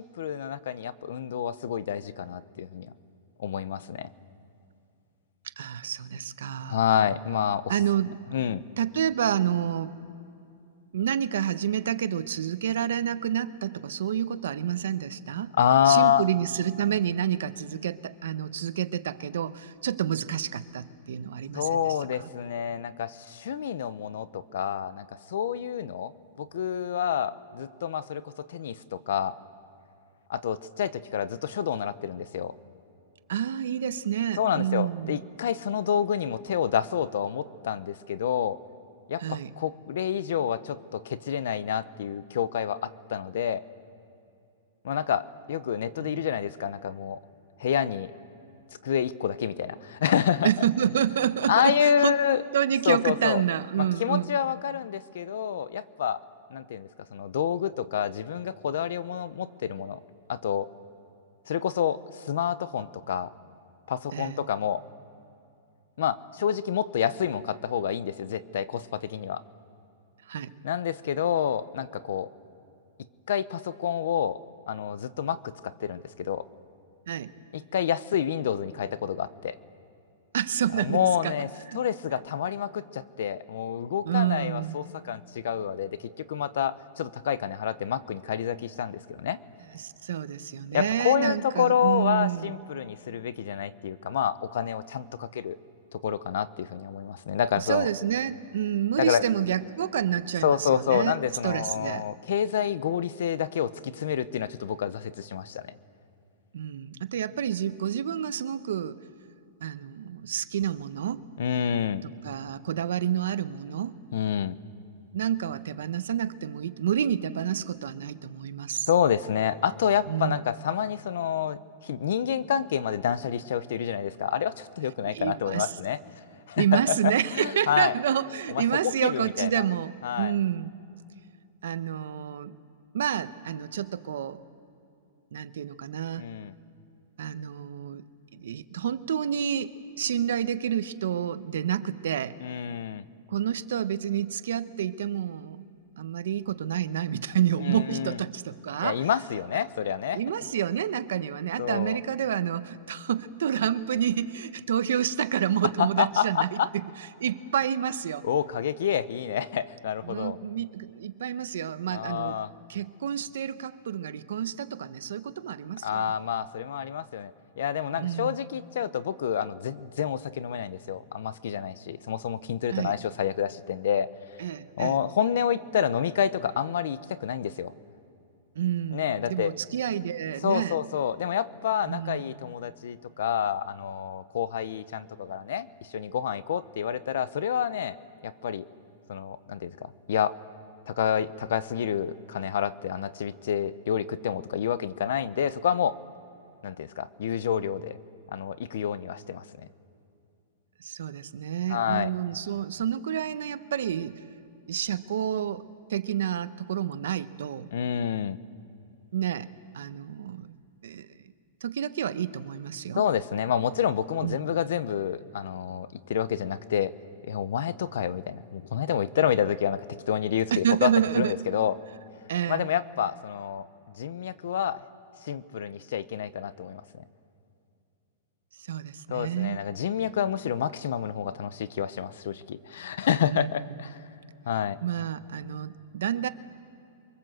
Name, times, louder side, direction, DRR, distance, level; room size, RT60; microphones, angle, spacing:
voice 1, 0.0-2.9 3.4-4.1 6.7-7.7 8.3-8.6 15.6-16.3 21.5-26.1 26.4-28.2 28.5-29.3 30.3-32.6 34.4-38.6 39.1-43.6 44.8-47.2 47.6-48.1 48.8-50.5 51.5-52.4 52.9-53.4 53.8-56.2 56.5-60.0 60.3-60.7 61.5-63.3 63.9-64.8 66.0-69.4 70.6-72.3 73.3-74.4 74.7-76.4 77.5-79.6 80.8-81.5 81.7-86.0 86.3-89.4 90.7-95.6 95.9-97.9 99.0-99.2 100.4-105.8 111.4-112.0 114.1-114.6 118.9-126.0 126.5-127.9 128.5-129.6 130.0-130.3 136.2-136.5 142.4-143.0 147.6-148.2 148.8-150.2 151.6-152.0 155.8-156.7 158.2-160.4 161.9-162.5 165.8-174.1 174.8-177.7 178.9-179.6 180.4-188.0 188.2-188.6 189.1-190.3 190.9-196.0 196.6-198.0 198.3-199.7 201.7-202.1 207.7-208.4 213.0-216.9 217.2-221.8 222.5-223.7 224.0-224.8 225.2-226.8 229.1-234.0 234.5-234.8, left 9 dB, 80° left, 17 dB, 0.8 m, -28 dB
voice 2, 5.6-6.8 7.7-8.2 8.8-9.9 10.9-15.5 15.8-22.3 33.3-35.2 39.2-39.5 46.0-46.2 50.4-52.2 52.5-54.3 64.1-64.4 70.3-70.5 77.1-77.3 80.3-81.3 81.7-81.8 84.0-84.8 89.7-92.5 97.6-102.1 106.5-109.0 109.6-111.2 112.2-113.9 115.1-118.9 120.1-120.5 125.1-125.7 126.6-130.7 131.6-132.5 132.9-134.4 135.3-136.2 137.2-138.0 138.3-142.4 143.3-145.6 146.0-149.1 150.1-156.8 157.2-158.2 160.0-162.4 162.7-166.1 167.9-168.4 172.7-172.9 174.4-175.0 178.5-180.8 181.9-182.4 200.8-204.2 204.7-205.6 205.9-207.7 209.1-209.5 209.7-210.6 210.8-211.1 211.6-213.0 214.2-214.6 220.5-221.3 222.3-222.7 228.7-229.6 233.3-233.6 234.8-236.3, right 10 dB, 85° right, 13 dB, 1.0 m, -29 dB
28.0 x 23.0 x 7.8 m, 2.5 s
supercardioid pair, 160°, 0 cm